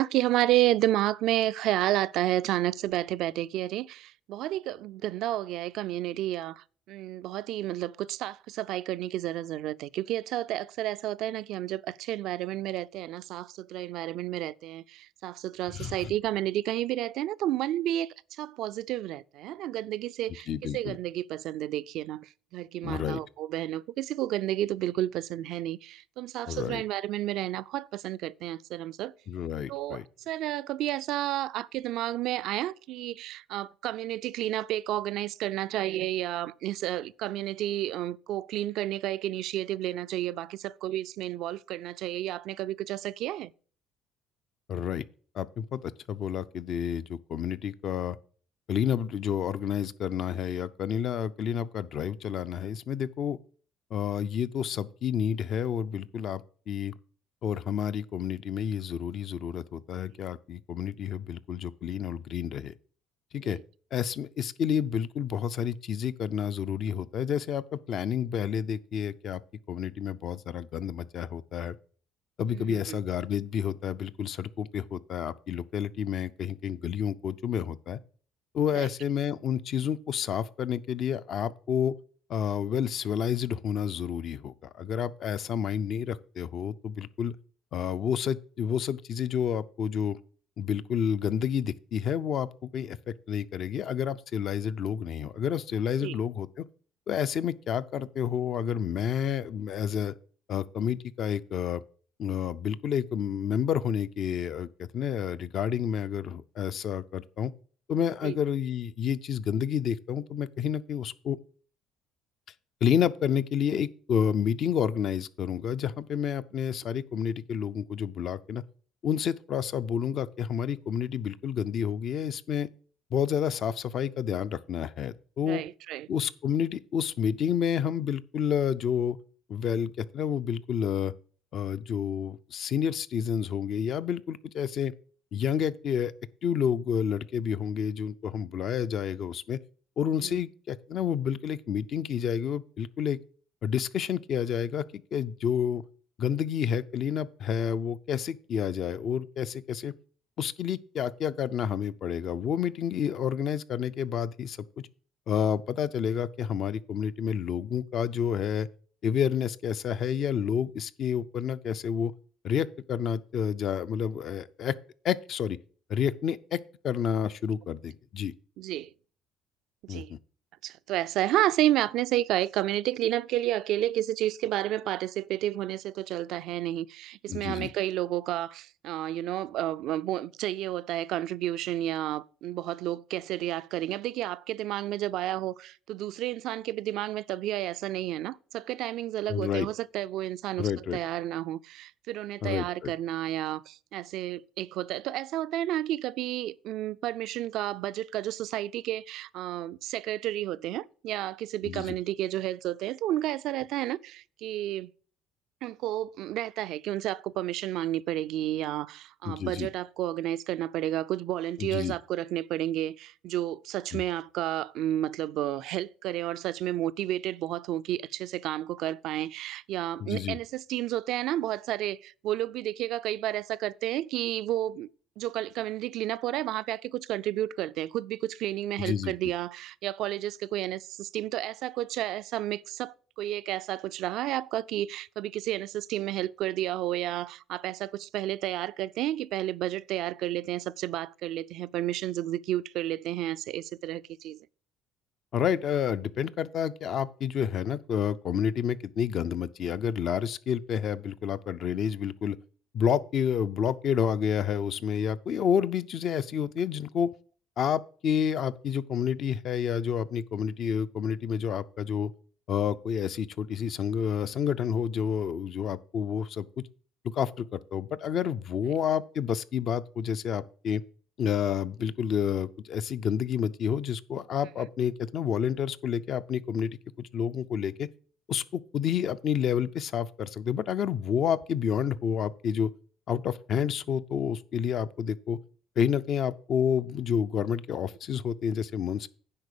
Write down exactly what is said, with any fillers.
कि हमारे दिमाग में ख़्याल आता है अचानक से बैठे-बैठे कि अरे! बहुत ही ग गंदा हो गया है कम्युनिटी या उम, बहुत ही मतलब कुछ साफ-सफाई करने की ज़रा ज़रूरत है। क्योंकि अच्छा होता है अक्सर ऐसा होता है ना कि हम जब अच्छे एनवायरनमेंट में रहते हैं ना, साफ-सुथरा एनवायरनमेंट में रहते हैं, साफ-सुथरा सोसाइटी, कम्युनिटी कहीं भी रहते हैं ना, तो मन भी एक अच्छा पॉज़िटिव रहता है, है ना? गंदगी से जी, किसे बिल्कुल। गंदगी पसंद है देखिए ना, घर की माताओं राइट, को, बहनों को, किसी को गंदगी तो बिल्कुल पसंद है नहीं। तो हम साफ-सुथरा राइट, एनवायरनमेंट में रहना बहुत पसंद करते हैं अक्सर हम सब। राइट, तो राइट। अक्सर अ, कभी ऐसा आपके दिमाग में आया कि अ, कम्युनिटी क्लीनअप एक ऑर्गेनाइज करना चाहिए या इस कम्युनिटी को क्लीन करने का एक इनिशिएटिव लेना चाहिए, बाकी सबको भी इसमें इन्वॉल्व करना चाहिए, या आपने कभी कुछ ऐसा किया है? राइट। आपने बहुत अच्छा बोला कि दे जो कम्युनिटी का क्लीन अप जो ऑर्गेनाइज करना है या कनीला क्लीन अप का ड्राइव चलाना है, इसमें देखो अ, ये तो सबकी नीड है और बिल्कुल आपकी और हमारी कम्युनिटी में ये ज़रूरी ज़रूरत होता है कि आपकी कम्युनिटी है बिल्कुल जो क्लीन और ग्रीन रहे। ठीक जी। है? ऐसमें इसके लिए बिल्कुल बहुत सारी चीज़ें करना ज़रूरी होता है। जैसे आपका प्लानिंग पहले देखिए कि आपकी कम्युनिटी में बहुत सारा गंद मचा होता है। हुँ, कभी-कभी हुँ, ऐसा हुँ। गार्बेज भी होता है, बिल्कुल सड़कों पे होता है, आपकी लोकेलिटी में कहीं-कहीं गलियों, कोचों में होता है। तो राइट। ऐसे में उन चीज़ों को साफ़ करने के लिए आपको अ, वेल सिविलाइज़्ड होना ज़रूरी होगा। अगर आप ऐसा माइंड नहीं रखते हो, तो बिल्कुल अ, वो सच वो सब चीज़ें जो आपको जो बिल्कुल गंदगी दिखती है, वो आपको कहीं अफ़ेक्ट नहीं करेगी, अगर आप सिविलाइज़्ड लोग नहीं हो। अगर आप सिविलाइज़्ड जी। लोग होते हो, तो ऐसे में क्या करते हो? अगर मैं एज़ अ अ, कमिटी का एक अ, अ, बिल्कुल एक मेंबर होने के अ, कहते हैं ना रिगार्डिंग मैं अगर ऐसा करता हूँ, तो मैं जी। अगर ये ये चीज़ गंदगी देखता हूँ, तो मैं कहीं न कहीं उसको क्लीन अप करने के लिए एक अ, मीटिंग ऑर्गेनाइज करूँगा, जहाँ पे मैं अपने सारी कम्युनिटी के लोगों को जो बुला के ना, उनसे थोड़ा-सा बोलूँगा कि हमारी कम्युनिटी बिल्कुल गंदी हो गई है, इसमें बहुत ज़्यादा साफ-सफाई का ध्यान रखना है। तो राइट, राइट। उस कम्युनिटी उस मीटिंग में हम बिल्कुल अ, जो वेल कहते हैं ना वो बिल्कुल अ अ, जो सीनियर सिटीज़न्स होंगे या बिल्कुल कुछ ऐसे यंग एक्टि एक्टिव लोग अ, लड़के भी होंगे जिनको हम बुलाया जाएगा उसमें, और उनसे हुँ। क्या कहते हैं ना वो बिल्कुल एक मीटिंग की जाएगी, वो बिल्कुल एक डिस्कशन किया जाएगा कि कि जो गंदगी है, क्लीन अप है, वो कैसे किया जाए और कैसे-कैसे उसके लिए क्या-क्या करना हमें पड़ेगा। वो मीटिंग ये ऑर्गेनाइज़ करने के बाद ही सब कुछ अ, पता चलेगा कि हमारी कम्युनिटी में लोगों का जो है अवेयरनेस कैसा है, या लोग इसके ऊपर ना कैसे वो रिएक्ट करना अ, जा मतलब अ, एक्ट एक्ट सॉरी रिएक्ट नहीं, एक्ट करना शुरू कर देंगे। जी। जी। जी। हुँ, हुँ। अच्छा, तो ऐसा है। हाँ, सही में आपने सही कहा, एक कम्युनिटी क्लीनअप के लिए अकेले किसी चीज़ के बारे में पार्टिसिपेटिव होने से तो चलता है नहीं। इसमें जी, हमें जी। कई लोगों का अ, यू नो अ, वो चाहिए होता है कंट्रीब्यूशन, या बहुत लोग कैसे रिएक्ट करेंगे। अब देखिए आपके दिमाग में जब आया हो, तो दूसरे इंसान के भी दिमाग में तभी आए ऐसा नहीं है ना। सबके टाइमिंग्स अलग होते हैं। हो राइट, सकता है वो इंसान उस वक़्त राइट, राइट, तैयार ना हो, फिर उन्हें राइट, तैयार राइट। करना, या ऐसे एक होता है। तो ऐसा होता है ना कि कभी उम, परमिशन का, बजट का, जो सोसाइटी के सेक्रेटरी होते हैं या किसी भी जी, जी। कम्युनिटी के जो हेड्स होते हैं, तो उनका ऐसा रहता है ना कि उनको उम, रहता है कि उनसे आपको परमिशन माँगनी पड़ेगी, या अ, जी, जी। बजट आपको ऑर्गनाइज़ करना पड़ेगा, कुछ वॉलंटियर्स जी, आपको रखने पड़ेंगे, जो सच में आपका उम, मतलब हेल्प करें और सच में मोटिवेटेड बहुत हों कि अच्छे से काम को कर पाएँ। या जी, जी। एनएसएस टीम्स होते हैं ना बहुत सारे, वो लोग भी देखिएगा कई बार ऐसा करते हैं कि वो जो कल कम्युनिटी क्लीनअप हो रहा है, वहाँ पे आके कुछ कंट्रीब्यूट करते हैं, खुद भी कुछ क्लीनिंग में जी, हेल्प जी, कर जी। दिया, या कॉलेजेस के कोई एनएसएस टीम, तो ऐसा कुछ ऐसा मिक्सअप कोई एक ऐसा कुछ रहा है आपका कि कभी किसी एनएसएस टीम में हेल्प कर दिया हो, या आप ऐसा कुछ पहले तैयार करते हैं कि पहले बजट तैयार कर लेते हैं, सबसे बात कर लेते हैं, परमिशंस एग्ज़ीक्यूट कर लेते हैं, ऐसे इसी तरह की चीज़ें? राइट, अ, डिपेंड करता है कि आपकी जो है ना कम्युनिटी में कितनी गंद मची है। अगर लार्ज स्केल पे है, बिल्कुल आपका ड्रेनेज बिल्कुल ब्लॉक के ब्लॉकेड हो गया है उसमें, या कोई और भी चीज़ें ऐसी होती हैं जिनको आपके आपकी जो कम्युनिटी है, या जो अपनी कम्युनिटी कम्युनिटी में जो आपका जो अ, कोई ऐसी छोटी सी संग संगठन हो जो जो आपको वो सब कुछ लुक आफ्टर करता हो, बट अगर वो राइट। आपके बस की बात हो, जैसे आपके अ, बिल्कुल अ, कुछ ऐसी गंदगी मची हो जिसको आप हुँ, हुँ। अपने कहते हैं ना वॉलंटियर्स को लेके अपनी कम्युनिटी के कुछ लोगों को लेके उसको खुद ही अपनी लेवल पे साफ कर सकते हो, बट अगर वो आपके बियॉन्ड हो, आपके जो आउट ऑफ हैंड्स हो, तो उसके लिए आपको देखो कहीं ना कहीं आपको जो गवर्नमेंट के ऑफिस होते हैं जैसे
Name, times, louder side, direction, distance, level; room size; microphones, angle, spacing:
voice 1, 0.0-20.5 20.7-29.1 29.7-30.0 30.3-43.5 63.4-63.6 72.5-73.0 78.7-78.9 96.0-96.2 108.2-108.4 125.4-126.1 140.2-140.3 168.6-168.9 169.9-170.1 170.6-204.9 205.6-224.9 225.2-244.4, right 13 dB, 70° right, 0.3 m, -31 dB
voice 2, 15.7-16.1 20.5-21.0 22.8-23.2 26.5-26.8 29.3-30.0 44.7-45.0 45.3-48.2 48.7-53.4 53.9-56.4 56.7-56.9 57.4-62.7 63.3-63.6 63.9-69.4 69.7-71.7 72.4-78.0 78.5-81.9 82.3-87.4 87.7-90.2 90.6-96.6 97.1-100.1 100.5-101.8 102.2-104.7 104.9-107.5 107.9-111.4 112.8-118.6 119.0-122.7 123.1-125.6 126.1-129.2 129.5-131.1 131.5-134.9 135.3-136.1 136.4-139.6 140.0-143.2 143.6-145.8 146.2-149.9 150.4-154.9 155.3-158.7 159.0-162.1 162.4-164.7 165.0-165.6 165.9-168.3 169.9-170.2 177.3-177.7 189.3-189.7 190.6-191.0 192.4-192.9 201.6-201.9 209.3-209.7 211.6-212.0 213.9-214.0 220.0-220.4 228.8-229.1 245.3-252.4 252.7-257.1 257.6-262.1 262.5-266.6 267.1-270.8 271.2-277.9 278.3-282.7 283.1-285.4 285.8-289.1, left 8 dB, 60° left, 0.5 m, -29 dB
10.0 x 3.8 x 6.7 m
hypercardioid pair, 65°, 0 cm